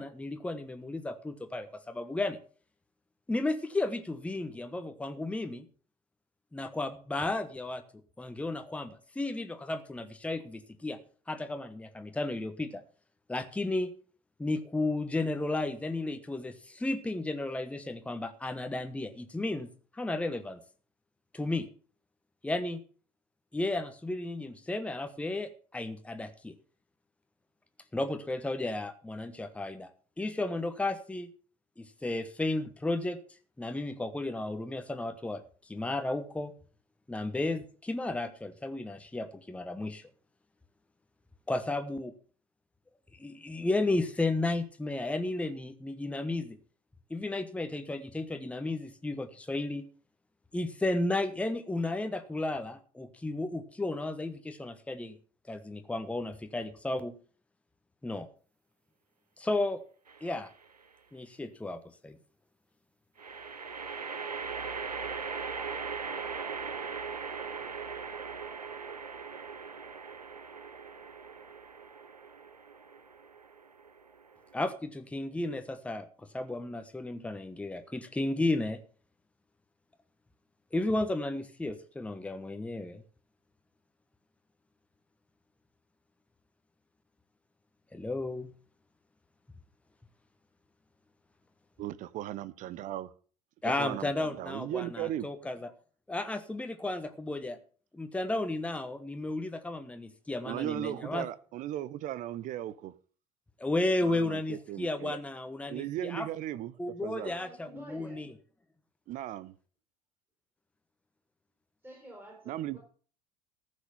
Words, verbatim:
Nilikuwa nimemuuliza Pluto pale kwa sababu gani? Nimesikia vitu vingi ambavyo kwangu mimi na kwa baadhi ya watu wangeona kwamba si vivyo kwa sababu tunavishawahi kuvisikia hata kama ni miaka mitano iliyopita, lakini ni ku generalize, yani ile it was a sweeping generalization kwamba anadandia. It means hana relevance to me. Yani yeye anasubiri nyinyi mseme alafu yeye adakie. Ndipo tukaleta hoja ya mwananchi wa kawaida. Issue ya mwendokasi is a failed project, na mimi kwa kweli nawahurumia sana watu wa Kimara huko na Mbezi. Kimara actually sababu inaashia hapo Kimara mwisho. Kwa sababu yani it's a nightmare. Yani ile ni, ni jinamizi. Hivi nightmare itaitwa itaitwa jinamizi sijui kwa Kiswahili. It's a night, yani unaenda kulala ukiwa ukiwa unawaza hivi kesho unafikaje kazini kwangu au unafikaje, kwa sababu no. So yeah, niishie tu hapo sasa. Alafu kitu kingine sasa, kwa sababu hamna sioni mtu anaingilia. Kitu kingine hivi, kwanza mnanisikia sasa naongea mwenyewe. Hello. Utakuwa hana mtandao. Ah, mtandao nao bwana toka za. Ah ah, subiri kwanza kuboja. Mtandao ni nao, nimeuliza kama mnanisikia maana nimenyamaza. Unaweza kukuta anaongea huko. Wewe unanisikia bwana, unanisikia. Kuboja acha bubuni. Naam. Naam.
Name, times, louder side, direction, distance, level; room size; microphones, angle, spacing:
voice 1, 0.0-2.4 3.3-5.7 6.5-7.8 8.2-11.0 11.3-12.8 13.3-13.9 14.4-19.7 19.9-20.6 21.3-21.7 22.4-22.8 23.5-26.5 27.9-29.9 30.2-31.3 31.8-33.2 33.6-36.5 37.1-40.0 41.5-42.1 43.2-46.6 47.1-49.8 50.5-55.2 55.5-57.2 58.0-58.3 59.4-59.8 60.2-60.5 61.1-62.2 74.5-76.1 76.3-78.8 80.7-83.0 87.9-88.5 93.6-95.7 96.1-97.6 97.9-101.2 103.6-106.3 106.8-108.3, left 2 dB, 5° left, 1.2 m, -33 dB
sound 1, 60.1-60.7 63.2-74.5, right 5 dB, 85° right, 0.8 m, -40 dB
voice 2, 91.8-93.1 93.6-95.3 100.4-102.9 104.0-105.2 105.7-106.7 107.0-107.3 109.1-109.6 112.5-112.8, right 13 dB, 40° right, 0.8 m, -37 dB
voice 3, 107.2-108.2 111.8-112.8, right 1 dB, 10° right, 5.0 m, -50 dB
14.5 x 6.4 x 7.1 m
figure-of-eight pair, 70°, 20 cm